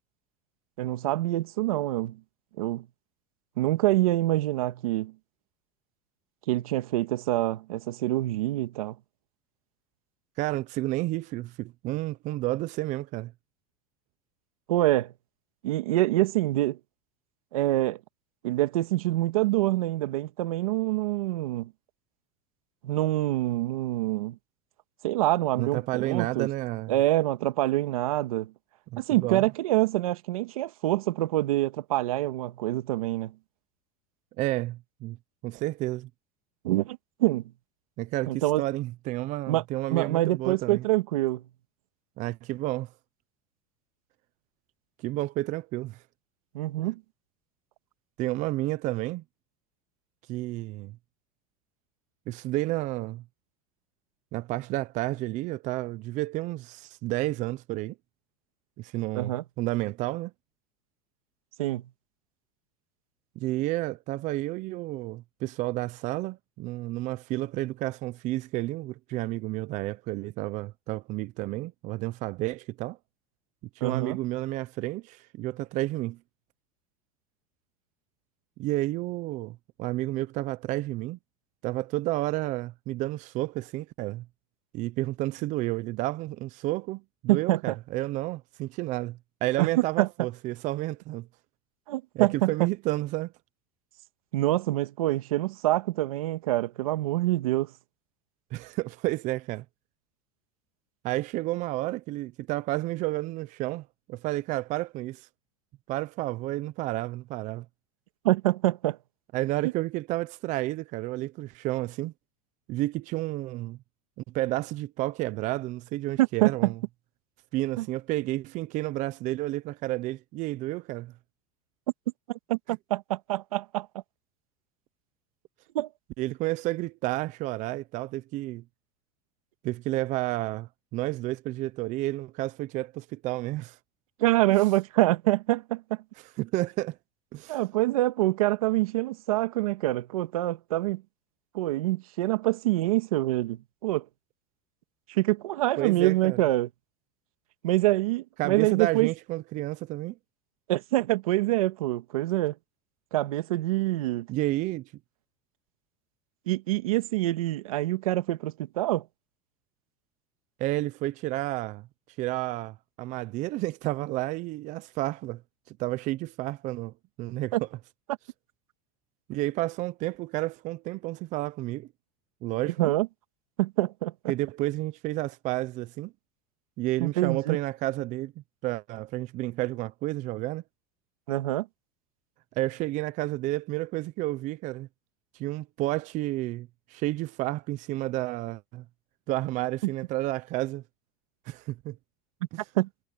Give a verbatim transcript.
Eu não sabia disso, não. Eu, eu nunca ia imaginar que, que ele tinha feito essa, essa cirurgia e tal. Cara, não consigo nem rir, filho. Fico com, com dó de você mesmo, cara. Pô, é. E, e, e assim, de- é, ele deve ter sentido muita dor, né? Ainda bem que também não, não, não, não- sei lá, não Não abriu um atrapalhou em nada, ponto. né? Ah, É, não atrapalhou em nada. que Assim, porque eu era bom. criança, né? Acho que nem tinha força pra poder atrapalhar em alguma coisa também, né? É, com certeza. Hum. É, cara, que Então, história, hein? Tem uma, ma- tem uma minha ma- mas muito boa depois foi também. tranquilo. Ah, que bom. Que bom que foi tranquilo. Uhum. Tem uma minha também que eu estudei na, na parte da tarde ali. Eu tava, eu devia ter uns dez anos por aí. Ensino Aham. fundamental, né? Sim. E aí eh, tava eu e o pessoal da sala num- numa fila para educação física ali. Um grupo de amigo meu da época ali tava, tava comigo também, ordem alfabética e tal. E tinha um amigo Aham. meu na minha frente e outro atrás de mim. E aí o, o amigo meu que tava atrás de mim tava toda hora me dando soco assim, cara, e perguntando se doeu. Ele dava um, um soco, doeu, cara. Aí eu não, senti nada. Aí ele aumentava a força, ia só aumentando. E aquilo foi me irritando, sabe? Nossa, mas pô, enchendo o saco também, hein, cara, pelo amor de Deus. Pois é, cara. Aí chegou uma hora que ele que tava quase me jogando no chão. Eu falei, cara, para com isso. Para, por favor. Ele não parava, não parava. Aí na hora que eu vi que ele tava distraído, cara, eu olhei pro chão assim, vi que tinha um, um pedaço de pau quebrado, não sei de onde que era, um fino assim. Eu peguei, finquei no braço dele, olhei pra cara dele. E aí, doeu, cara? E ele começou a gritar, a chorar e tal. Teve que, teve que levar nós dois pra diretoria. E ele, no caso, foi direto pro hospital mesmo. Caramba, cara. Ah, pois é, pô, o cara tava enchendo o saco, né, cara? Pô, tava, tava, pô, enchendo a paciência, velho. Pô, fica com raiva Pois é, mesmo, né, cara. cara? Mas aí, mas aí Cabeça da depois, gente quando criança também. pois é, pô, pois é. Cabeça de. E aí, tipo, E, e, e assim, ele. Aí o cara foi pro hospital? é, ele foi tirar, tirar a madeira, né, que tava lá e as farpas. Tava cheio de farpa no, no negócio. E aí passou um tempo, o cara ficou um tempão sem falar comigo. Lógico, né? Aham, E depois a gente fez as pazes assim. E aí ele me chamou pra ir entendi. na casa dele, pra, pra gente brincar de alguma coisa, jogar, né? Aham. Aí eu cheguei na casa dele, a primeira coisa que eu vi, cara, tinha um pote cheio de farpa em cima da, do armário, assim, na entrada da casa.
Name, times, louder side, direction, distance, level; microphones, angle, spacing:
voice 1, 0.8-2.2 2.6-2.8 3.6-5.1 6.5-9.0 14.7-15.1 15.6-16.8 17.5-18.0 18.4-21.7 22.8-24.4 25.0-26.5 26.9-28.5 29.0-33.3 36.6-37.5 38.3-38.6 39.5-39.6 39.9-41.4 46.5-47.0 59.1-59.4 61.6-61.9 73.8-74.2 87.3-87.7 89.6-90.1 91.9-92.7 94.3-97.7 108.2-109.0 109.6-109.7 116.2-116.7 117.8-117.9 122.3-123.9 125.7-125.9 134.2-135.8 137.5-141.0 141.5-144.0 145.1-146.7 147.6-149.1 150.7-152.5 153.1-154.3 156.5-159.0 167.5-167.6 172.7-173.1 173.6-174.1 177.0-177.6 181.3-181.7 192.7-192.9, right 17 dB, 85° right, 1.7 m, -26 dB
voice 2, 10.4-13.3 25.6-26.9 28.9-29.4 34.4-35.2 35.4-36.1 38.0-40.8 42.2-42.9 45.0-46.0 48.2-49.2 50.3-51.0 52.3-53.2 54.3-57.9 58.8-60.3 63.4-73.0 73.8-76.2 78.6-81.2 81.6-84.2 84.7-91.3 92.1-93.3 98.5-99.6 101.0-105.3 105.9-107.6 109.3-112.1 112.7-113.8 114.3-116.8 117.5-121.1 126.2-128.6 129.6-133.8 134.5-134.6 136.4-137.0 137.3-137.6 145.8-146.4 148.4-150.2 154.3-154.9 160.6-161.9 162.2-165.4 165.7-166.9 167.2-167.6 169.3-171.9 172.4-172.9 174.3-176.1 176.8-178.3 178.6-180.6 182.6-184.9 185.3-188.8 189.3-190.8 191.5-192.0 192.5-192.6, right 18 dB, 45° right, 0.8 m, -31 dB
supercardioid pair, 135°, 18 cm